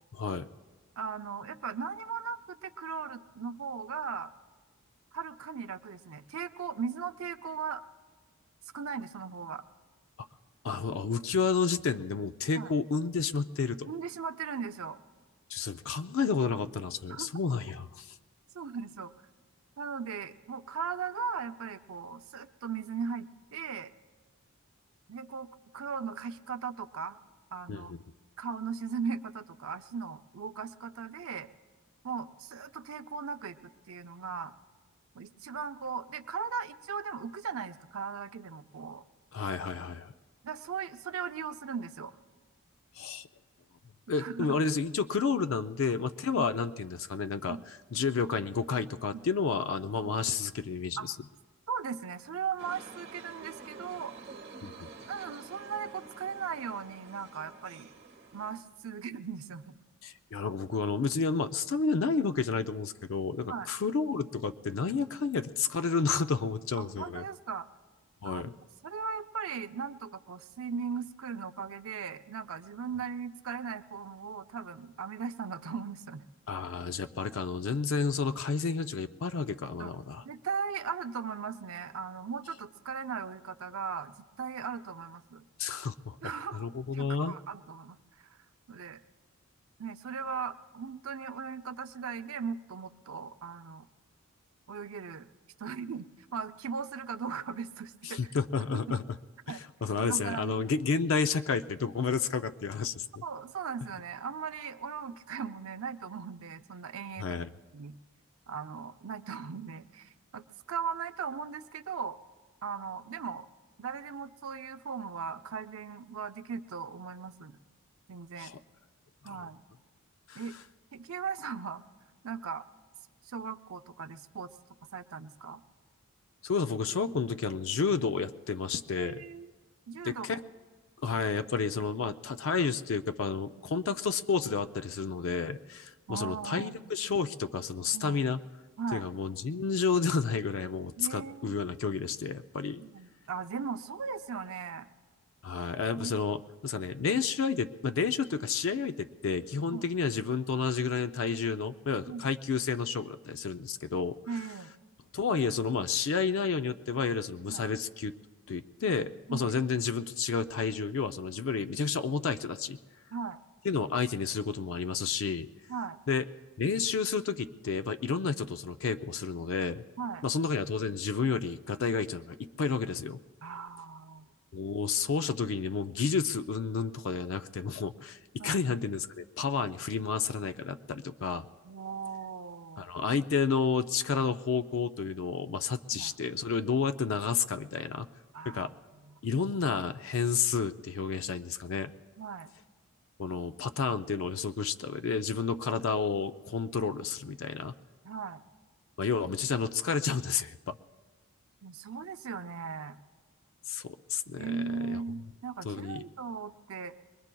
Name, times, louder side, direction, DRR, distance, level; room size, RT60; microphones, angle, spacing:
voice 1, 1.0-4.3 5.1-7.8 8.7-9.6 12.5-12.7 13.9-15.0 17.1-17.3 18.5-19.1 19.8-23.9 25.1-25.5 25.7-27.2 27.5-27.9 28.4-31.5 32.0-34.5 35.1-39.0 40.4-42.2 44.2-44.6 46.4-46.5 47.5-47.6 49.1-49.2 50.0-50.1 51.0-51.1 51.7-54.1 55.1-57.9 58.3-59.7 63.5-63.7 66.8-67.7 68.2-68.4 68.8-76.3 79.8-79.9 80.2-85.4 86.2-88.0 88.3-89.0 89.8-93.9 94.7-95.3 95.6-98.3 98.7-98.8 99.5-99.6 99.9-100.7 103.2-107.4 107.7-108.0 108.5-112.2 112.6-113.5 113.8-117.6 118.1-118.5 119.2-119.6 120.3-120.6 120.9-121.8 122.2-122.7 123.2-124.5 124.9-125.6 129.0-129.5 129.9-130.4 136.1-136.9 137.9-138.2 138.8-139.1 141.0-141.7 142.8-144.9 145.9-146.2 149.7-149.9 152.1-152.3 154.3-154.7 157.5-157.6 159.3-159.5 163.1-163.4 165.7-166.0 170.0-170.2 173.4-174.3 178.4-178.6 181.6-182.9 185.9-186.1 188.3-189.2 192.2-192.5 198.0-198.4 199.3-199.4 201.6-203.0 204.3-206.9, right 6 dB, 75° right, 10 dB, 0.5 m, -38 dB
voice 2, 10.6-13.9 15.5-18.1 27.7-28.0 39.3-40.1 43.0-43.3 44.1-47.6 47.9-51.1 54.6-54.7 60.0-67.2 68.2-68.5 76.5-80.2 85.6-86.2 86.5-87.3 98.0-99.0 99.5-103.2 107.2-107.5 118.4-118.6 120.3-120.4 126.4-129.3 130.0-130.4 131.0-138.4 138.9-142.8 145.4-154.1 155.1-158.1 158.5-162.8 163.6-165.5 166.1-166.2 166.6-169.8 170.2-173.2 174.5-181.5 182.8-188.1 188.5-188.7 189.2-191.9 193.2-197.7 199.0-200.8 203.7-205.0 205.6-206.0, left 5 dB, 65° left, 11 dB, 0.4 m, -31 dB
sound 1, 52.6-58.6, right 4 dB, 45° right, 1.0 m, -48 dB
23.5 x 21.5 x 2.2 m, 1.4 s
head